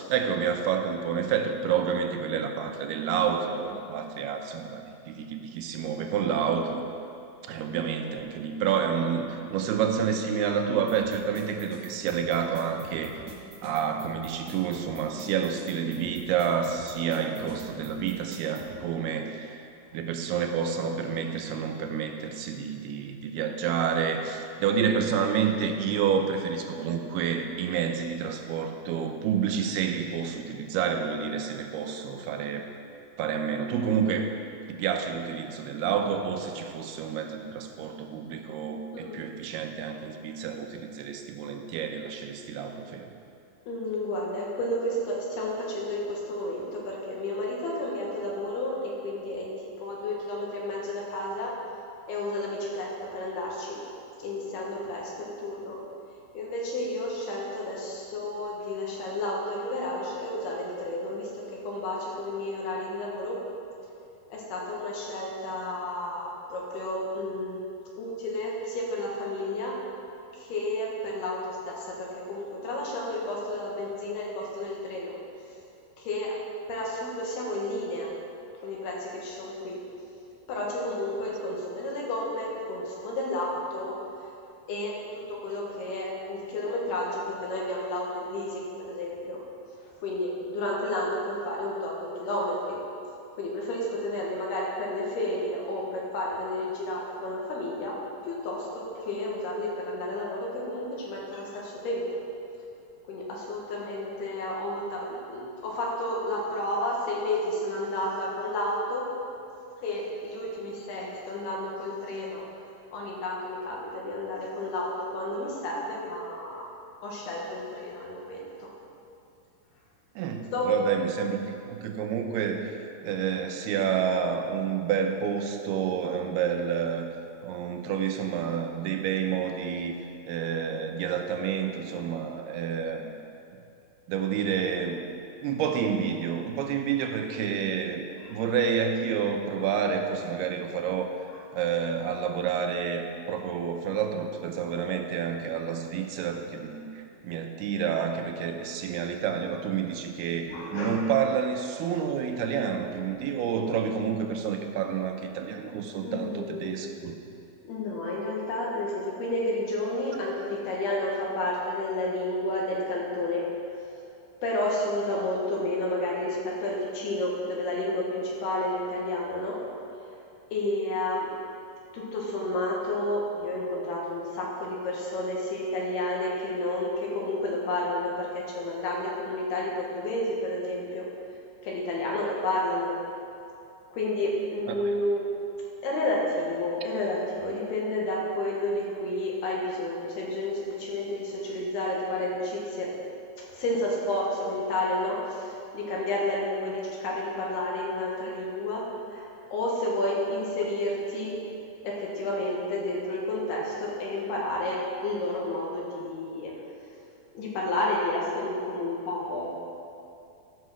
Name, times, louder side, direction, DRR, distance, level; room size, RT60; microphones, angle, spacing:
voice 1, 0.0-6.9 7.5-13.2 13.6-19.7 19.9-32.7 33.2-34.3 34.7-43.1 120.2-122.8 123.0-127.1 127.4-130.0 130.3-133.1 134.1-135.0 135.4-141.1 141.5-157.1, right 7 dB, 90° right, 5 dB, 2.7 m, -29 dB
sound 1, 10.9-18.7, right 3 dB, 55° right, 1.2 m, -43 dB
voice 2, 43.7-49.5 49.8-51.5 52.1-53.8 54.2-55.8 56.3-63.4 64.3-67.6 68.0-69.8 70.4-75.1 76.0-76.3 76.7-78.1 78.6-79.8 80.5-84.0 84.7-89.4 90.0-92.8 93.4-98.0 98.2-102.1 103.1-109.1 109.8-112.4 112.9-116.6 117.0-118.7 120.5-120.7 138.2-138.3 150.5-151.0 156.0-157.0 157.7-163.4 164.4-169.6 170.5-171.3 171.9-181.1 181.6-182.9 183.9-185.3 185.8-192.9 193.5-201.4 201.8-206.5 207.4-209.5, left 1 dB, 85° left, -3 dB, 3.7 m, -31 dB
13.0 x 5.6 x 6.2 m, 2.6 s
omnidirectional pair, 4.5 m